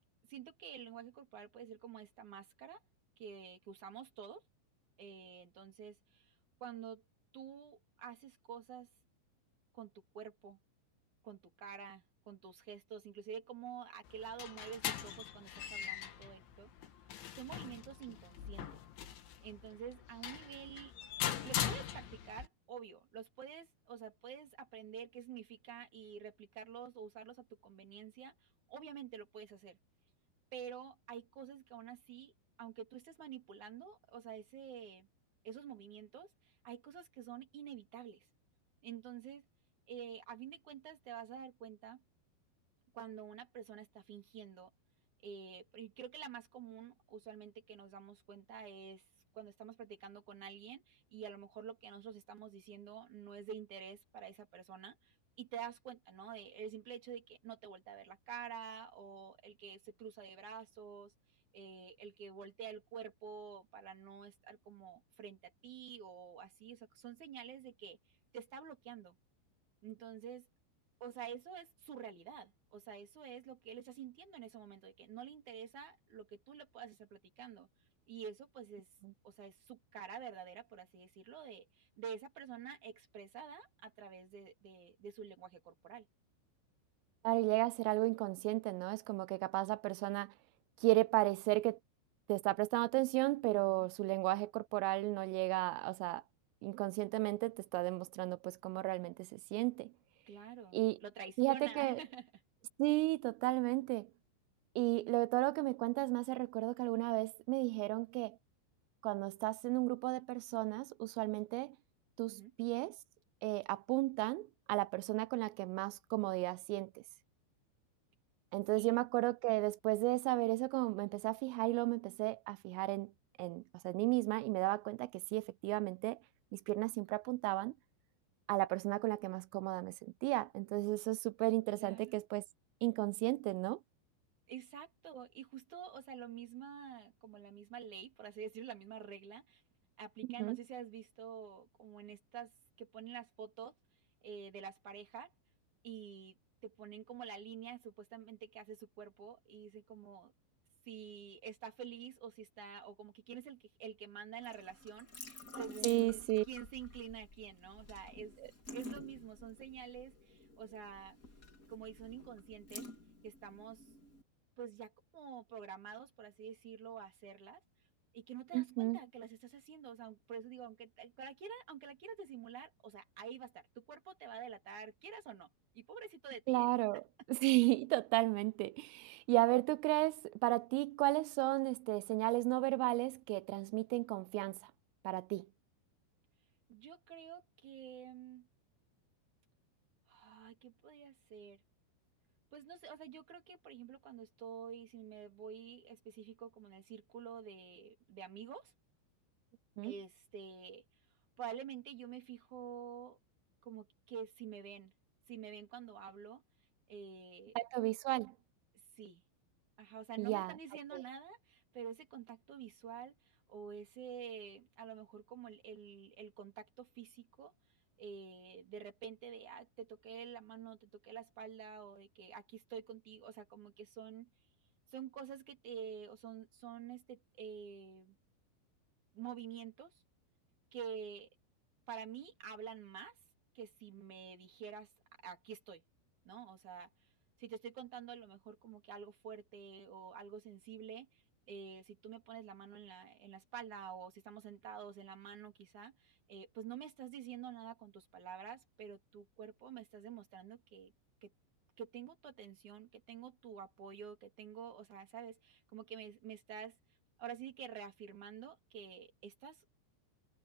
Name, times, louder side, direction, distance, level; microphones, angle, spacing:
voice 1, 0.3-2.8 3.2-4.4 5.0-6.3 6.6-7.0 7.3-8.9 9.7-10.6 11.2-16.7 17.4-18.8 19.4-20.9 21.4-29.8 30.5-32.3 32.6-35.1 35.4-38.3 38.8-39.5 39.9-42.0 42.9-44.7 45.2-49.0 49.3-61.1 61.5-68.0 68.3-69.2 69.8-70.5 71.0-77.7 78.1-78.9 79.2-86.1 93.5-93.9 100.3-102.3 112.3-112.5 118.7-118.9 131.8-132.2 134.5-139.6 140.0-142.5 142.8-143.7 144.2-145.3 145.8-146.3 146.6-150.3 150.9-158.3 158.7-161.2 161.7-162.9 163.2-163.9 164.6-167.6 168.1-175.5 175.7-176.7 186.7-188.5 190.1-191.6 192.5-198.7 199.8-200.8 201.4-203.2 203.6-204.9 205.3-206.4 206.9-207.6 209.0-209.2 209.8-217.5 218.0-224.3 224.9-228.2 229.1-230.0 230.7-231.3 231.9-233.2 233.5-234.9 235.2-235.8 236.3-236.9 237.4-241.2 241.5-250.9 251.2-251.3 251.8-256.8 257.2-259.8, right 8 dB, 40° right, 4.0 m, -49 dB
school locker, 14.1-22.5, left 10 dB, 70° left, 4.2 m, -42 dB
voice 2, 87.2-90.3 90.8-91.8 92.3-96.2 96.6-99.9 100.7-101.0 101.4-102.0 102.8-104.1 104.8-108.4 109.0-111.8 112.2-113.0 113.4-116.9 118.5-123.1 123.4-126.2 126.5-127.7 128.5-132.4 132.8-133.8 140.4-140.6 155.8-156.4 168.5-169.0 176.5-184.7 185.0-185.5 199.8-199.9 207.6-208.3 210.2-210.6 210.9-211.0, right 22 dB, 90° right, 3.2 m, -34 dB
Water tap faucet / Sink (filling or washing) / Drip, 154.4-164.2, left 2 dB, 20° left, 2.8 m, -51 dB
omnidirectional pair, 5.7 m